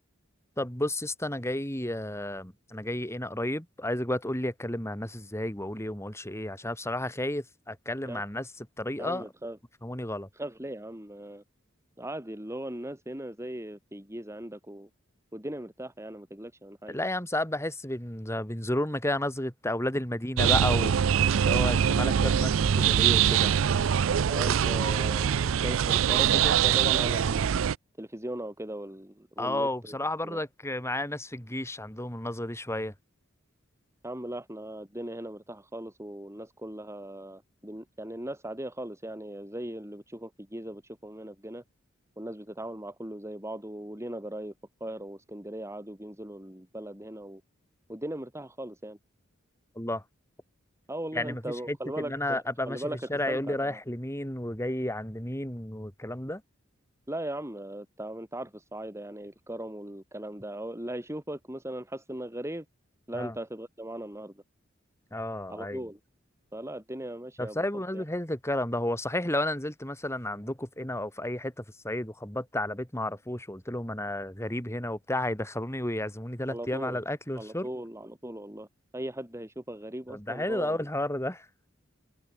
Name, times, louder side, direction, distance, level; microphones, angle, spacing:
voice 1, 0.6-8.5 8.8-9.3 9.8-10.3 16.9-20.9 21.3-23.5 29.4-32.9 49.7-50.0 51.1-56.4 63.1-63.3 65.1-65.9 67.4-77.7 80.1-81.5, left 1 dB, 15° left, 6.6 m, -32 dB
voice 2, 9.0-9.6 10.4-11.4 12.0-14.9 15.3-17.0 24.3-27.5 28.0-29.7 30.2-30.4 34.0-41.6 42.2-44.5 44.8-47.4 47.9-49.0 50.9-53.0 53.3-53.8 57.1-62.6 63.1-64.4 65.5-66.0 66.5-67.6 67.9-68.0 76.5-77.0 77.4-78.7 78.9-80.9, right 1 dB, 15° right, 4.7 m, -38 dB
sound 1, 20.4-27.7, right 8 dB, 85° right, 0.4 m, -23 dB
head